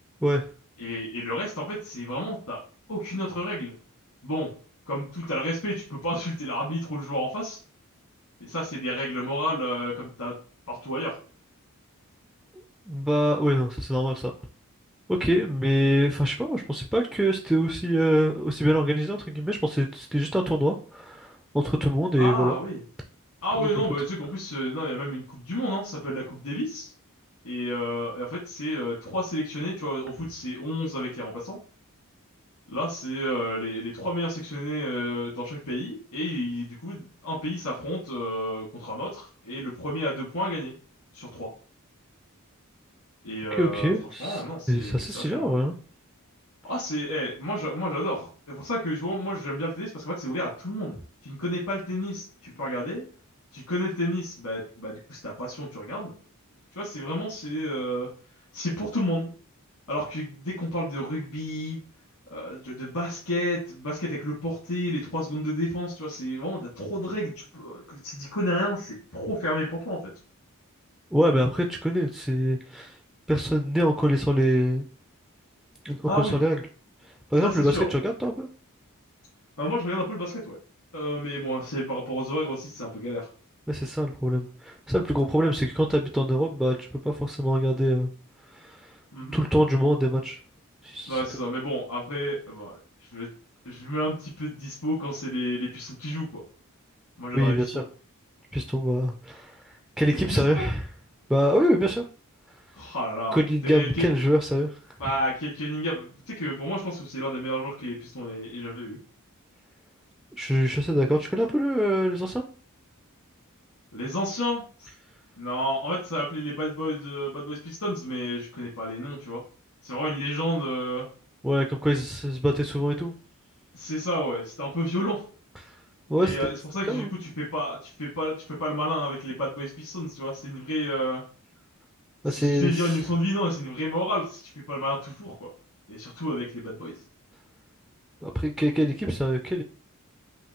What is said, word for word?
Ouais. Et, et le reste, en fait, c'est vraiment, t'as aucune autre règle. Bon, comme tout à le respect, tu peux pas insulter l'arbitre ou le joueur en face. Et ça, c'est des règles morales euh, comme t'as partout ailleurs. Bah, ouais, non, ça c'est normal ça. Ok, mais enfin, je sais pas, moi je pensais pas que c'était aussi, euh, aussi bien organisé, entre guillemets. Je pensais que c'était juste un tournoi entre tout le monde et voilà. Ah oui. Ah ouais, Donc, non, bah, écoute. tu sais qu'en plus, euh, non, il y a même une Coupe du Monde, hein, ça s'appelle la Coupe Davis. Et, euh, et en fait, c'est euh, trois sélectionnés, tu vois, au foot, c'est onze avec les remplaçants. Là, c'est euh, les, les trois meilleurs sélectionnés euh, dans chaque pays. Et il- du coup, un pays s'affronte euh, contre un autre. Et le premier à deux points a gagné sur trois. Et Ok, ok. euh, franchement, non, C'est c'est c'est assez c'est stylé en vachement. vrai, hein. Ah, c'est. Eh, moi, je- moi j'adore. C'est pour ça que je, vois- moi j'aime bien le tennis parce qu'en fait c'est ouvert à tout le monde. Tu ne connais pas le tennis, tu peux regarder. Tu connais le tennis, bah, bah du coup c'est ta passion, tu regardes. Tu vois, c'est vraiment c'est euh, c'est pour tout le monde. Alors que dès qu'on parle de rugby, euh, de, de basket, basket avec le porté, les trois secondes de défense, tu vois, c'est vraiment t'as trop de règles. Tu peux, quand tu t'y connais rien, c'est trop fermé pour toi en fait. Ouais, mais après, tu connais, c'est. Personne n'est en connaissant les. En Ah connaissant les oui, règles. Par ça exemple, le c'est basket, tu sûr. regardes toi un peu? Ah, moi je regarde un peu le basket, ouais. Euh, mais bon, c'est par rapport aux horaires aussi, c'est un peu galère. Ouais, c'est ça le problème. Ça, le plus gros problème, c'est que quand tu habites en Europe, bah, tu peux pas forcément regarder euh, tout le Mhm. temps du monde des matchs. Ouais, c'est ça. Mais bon, après, euh, ouais, je vais, je mets un petit peu de dispo quand c'est les, les puissants qui jouent, quoi. Moi, Oui, j'aimerais bien sûr. Piston, bah. Quelle bien. T'es équipe, sérieux? piston? Bah, oui, oui, bien sûr. Oh là là. Cunningham, T'es, quel t'es- joueur, sérieux? bah, quel Cunningham. Tu sais que pour moi, je pense que c'est l'un des meilleurs joueurs que les pistons aient, aient jamais eu. Je, suis je suis assez d'accord. Tu connais un peu le, euh, les anciens? Les anciens? Non, en fait, ça s'appelait les Bad Boys, de Bad Boys Pistons, mais je connais pas les noms, tu vois. C'est vraiment une légende. euh, Ouais, comme quoi ils se se battaient souvent et tout. C'est ça, ouais. C'était un peu violent. Ouais, Et c'était euh, c'est pour ça que quand du même. coup, tu fais pas, tu fais pas, tu fais pas le malin avec les Bad Boys Pistons, tu vois. C'est une vraie. euh, Bah, Si je c'est. vais dire une leçon de vie, non, c'est une vraie morale si tu fais pas le malin tout four, quoi. Et surtout avec les bad boys. Après, quelle, quelle équipe, sérieux? Quelle...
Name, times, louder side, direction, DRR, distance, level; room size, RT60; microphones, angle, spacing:
voice 1, 0.8-2.6 2.9-3.8 4.2-4.5 4.9-7.6 8.4-10.3 10.7-11.1 22.2-22.8 23.4-26.9 27.4-31.6 32.7-40.7 41.1-41.5 43.2-43.9 44.2-45.5 46.6-53.0 53.5-56.1 56.7-58.1 58.5-59.3 59.9-61.8 62.3-70.1 76.1-76.4 77.4-77.9 79.6-80.6 80.9-83.3 89.1-89.4 91.1-92.8 93.1-93.3 93.6-96.4 97.2-97.8 100.2-100.6 102.7-103.4 103.6-104.1 105.0-109.0 113.9-114.9 115.4-119.4 119.8-121.1 123.7-125.2 126.2-131.2 132.2-135.5 135.9-137.0, equal, 80° left, -6 dB, 1.6 m, -31 dB
voice 2, 12.9-14.3 15.1-22.6 23.6-23.8 43.6-44.4 44.7-45.7 71.1-73.0 73.3-74.8 75.8-76.6 77.3-78.5 83.7-88.1 88.5-88.9 89.3-90.4 90.8-91.2 97.3-97.8 98.5-99.6 100.0-100.8 101.3-102.1 103.3-104.7 110.3-112.4 121.4-123.1 125.6-125.7 126.1-126.3 126.9-127.1 132.2-132.9 138.2-139.6, equal, 5° right, 1 dB, 0.3 m, -24 dB
5.6 x 2.6 x 2.9 m, 0.39 s
head